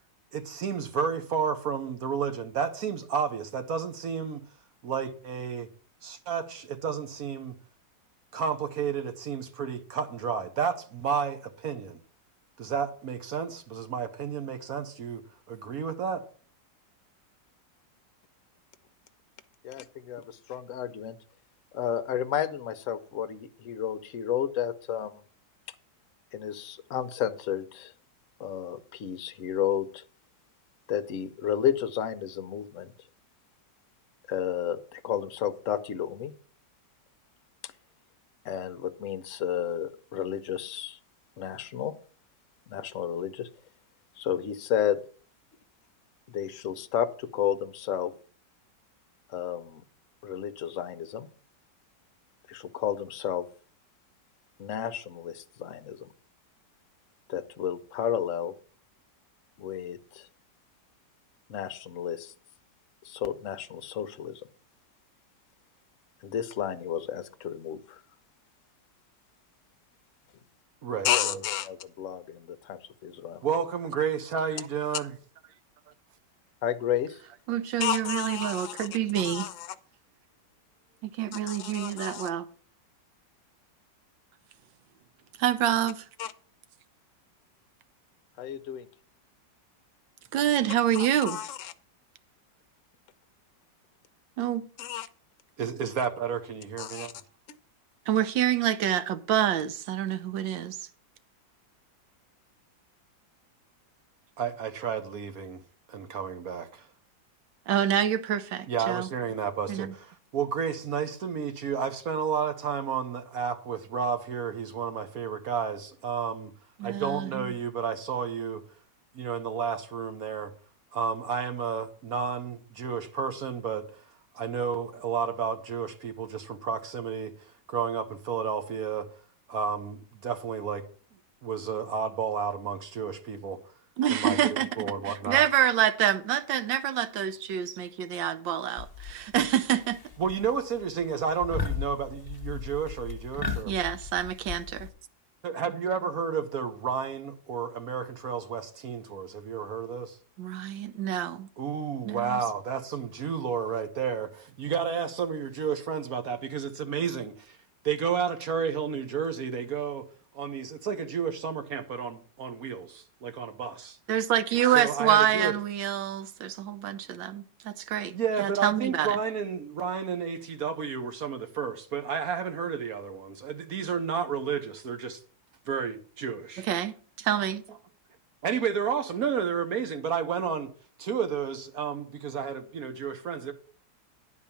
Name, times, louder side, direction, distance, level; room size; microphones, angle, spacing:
voice 1, 0.3-4.4 4.8-5.7 6.0-7.5 8.3-12.0 12.6-15.2 15.5-16.2 70.8-71.4 73.4-75.1 95.6-97.1 104.4-105.6 105.9-106.8 108.7-116.5 116.8-118.6 119.1-120.5 120.9-123.8 124.3-127.3 127.7-129.1 129.5-130.8 131.4-133.6 134.1-135.4 140.2-143.7 145.4-150.2 151.6-157.6 157.8-160.0 160.3-164.0 164.7-165.5 168.1-175.2 175.7-176.7 178.4-180.7 181.0-183.5, right 7 dB, 60° right, 1.2 m, -31 dB
voice 2, 19.6-21.2 21.7-25.2 26.3-27.9 28.4-30.0 30.9-32.9 34.3-36.3 38.4-41.0 41.4-41.9 42.7-43.5 44.2-45.0 46.3-48.1 49.3-49.8 50.2-51.3 52.5-53.5 54.6-56.1 57.3-58.5 59.6-60.3 61.5-62.3 63.0-64.4 66.2-68.0 71.0-73.4 76.6-77.2 77.8-78.9 79.2-79.7 81.3-82.3 86.2-86.3 88.4-88.9 90.9-91.7 94.8-95.1 96.8-97.1 97.5-97.6, left 10 dB, 60° left, 0.9 m, -32 dB
voice 3, 77.5-79.5 81.0-82.5 85.4-86.0 90.3-91.4 94.4-94.7 98.1-100.9 107.7-109.1 109.7-109.9 116.8-117.5 134.0-140.0 143.6-144.9 150.4-151.5 152.0-152.4 164.1-169.2 176.6-177.6, right 11 dB, 85° right, 1.5 m, -27 dB
sound 1, 138.8-139.4 139.8-140.5 140.7-141.0 141.4-144.9, left 6 dB, 25° left, 0.4 m, -35 dB
10.0 x 4.5 x 7.0 m
omnidirectional pair, 2.0 m